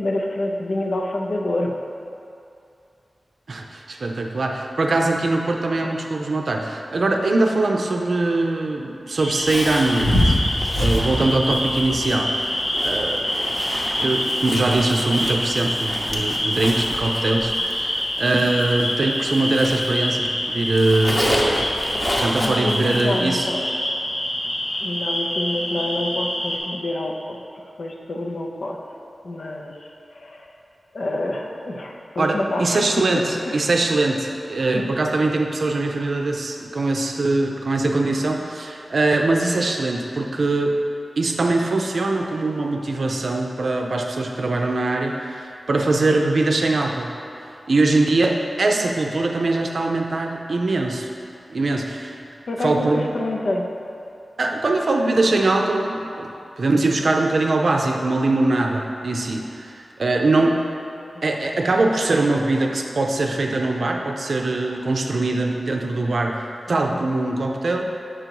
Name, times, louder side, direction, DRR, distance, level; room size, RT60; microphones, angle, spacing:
voice 1, 0.0-1.7 5.8-5.9 10.1-10.2 21.9-22.1 22.4-23.7 24.8-27.4 27.8-28.8 29.2-30.5 30.9-33.7 34.7-34.9 52.5-53.6 61.1-61.2 66.7-67.1, left 1 dB, 70° left, 0 dB, 0.6 m, -27 dB
voice 2, 3.5-10.3 10.7-13.5 14.0-21.7 22.2-23.5 32.2-40.8 41.2-47.1 47.7-51.1 51.5-52.2 52.6-53.1 54.4-56.3 56.6-60.6 61.2-67.9, right 2 dB, 70° right, 2 dB, 0.5 m, -22 dB
sound 1, 9.2-26.6, left 1 dB, 85° left, 1.1 m, -25 dB
Zipper (clothing), 9.4-20.3 20.6-23.5, equal, 30° left, 0.9 m, -31 dB
6.2 x 3.9 x 4.6 m, 2.7 s
wide cardioid pair, 70°, 0 cm